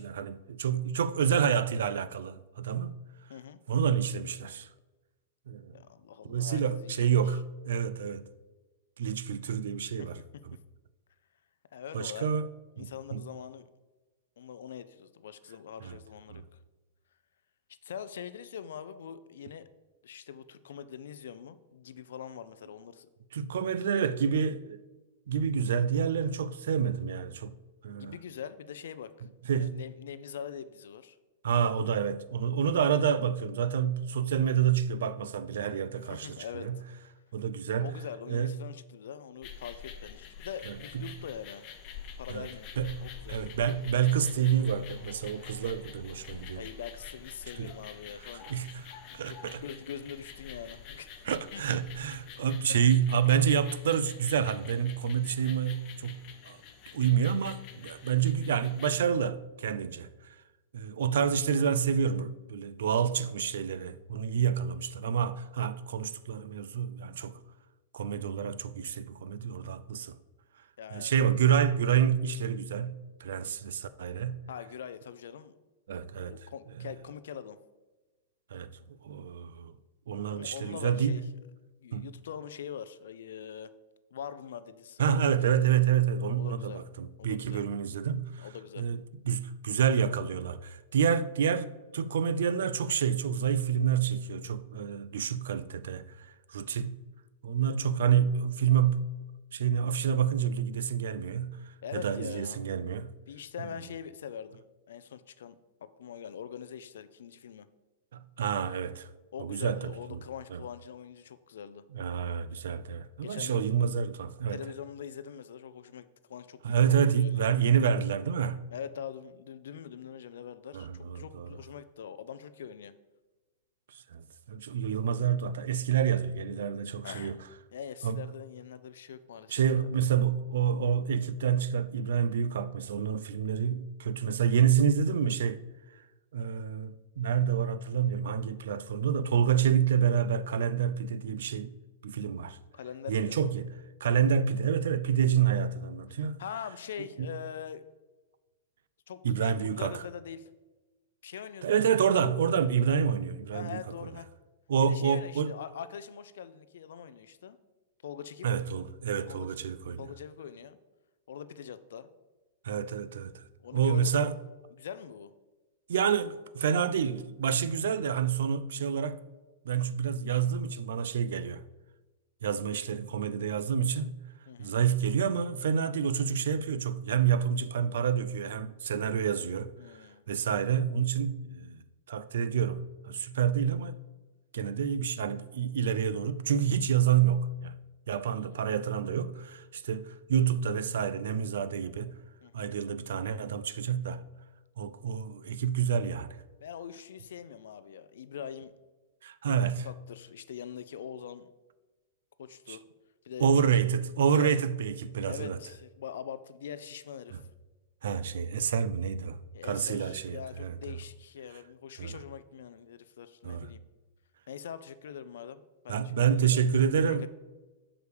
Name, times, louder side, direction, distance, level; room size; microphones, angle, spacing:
voice 1, 0.0-2.9 3.7-4.7 5.5-5.8 6.3-8.2 9.0-10.2 10.5-10.6 11.9-12.5 12.8-13.2 15.8-15.9 16.3-16.4 23.3-24.8 25.3-27.5 27.8-28.2 29.5-29.8 31.4-36.8 37.3-37.9 38.3-38.6 40.7-40.8 42.3-42.5 42.8-42.9 43.3-46.7 47.6-47.7 48.5-48.7 49.1-49.6 51.2-56.6 56.9-60.1 60.7-67.4 67.9-70.2 70.9-74.4 75.9-76.3 78.5-78.7 79.0-79.7 80.1-81.2 81.9-82.1 85.0-88.5 88.8-97.0 97.4-99.1 99.5-101.6 101.9-103.1 108.1-109.1 109.4-109.8 110.5-110.6 111.9-114.6 116.6-118.6 120.7-121.5 123.9-127.4 128.0-128.2 129.5-135.6 136.3-141.7 142.0-142.6 143.1-143.7 144.0-146.4 147.2-147.3 149.2-149.9 151.6-153.8 154.7-155.5 158.4-160.1 162.6-163.4 163.7-164.3 165.9-169.2 169.7-171.6 172.4-174.2 174.6-179.7 180.3-183.9 184.5-187.7 188.1-192.1 192.5-194.2 194.8-196.4 199.2-199.9 202.7-202.8 203.4-205.6 208.0-210.8 212.0-212.2 213.4-213.7 215.9-217.3, right 8 dB, 85° right, 0.4 m, -28 dB
voice 2, 5.7-7.4 10.0-10.1 11.7-12.3 12.8-13.7 14.4-16.4 17.8-19.6 20.0-23.1 27.9-29.3 29.6-31.2 36.1-36.7 37.8-41.7 42.2-42.7 43.0-43.4 46.6-48.5 49.1-51.3 51.5-51.6 52.7-52.9 70.8-71.1 74.5-75.5 76.3-77.6 80.3-81.2 81.8-83.7 84.1-85.8 86.4-86.8 87.2-87.6 88.4-88.9 101.8-102.6 103.3-107.7 109.3-111.8 113.2-113.7 114.5-116.8 117.1-117.5 118.7-122.9 127.0-127.4 127.7-129.9 142.7-143.5 146.4-147.9 149.1-150.5 151.2-151.8 153.5-154.3 154.8-157.6 158.0-158.5 159.3-159.5 160.0-160.8 161.3-162.1 163.6-164.3 164.7-165.3 174.5-174.7 179.8-180.3 188.3-188.6 192.4-192.7 196.6-198.7 199.8-201.5 202.4-202.8 203.2-203.7 204.3-204.6 205.2-207.4 209.5-213.8 214.5-216.6 216.9-217.3, left 8 dB, 85° left, 0.5 m, -43 dB
sound 1, 39.4-58.9, left 8 dB, 30° left, 0.6 m, -47 dB
6.8 x 5.0 x 4.8 m
supercardioid pair, 175°, 0 cm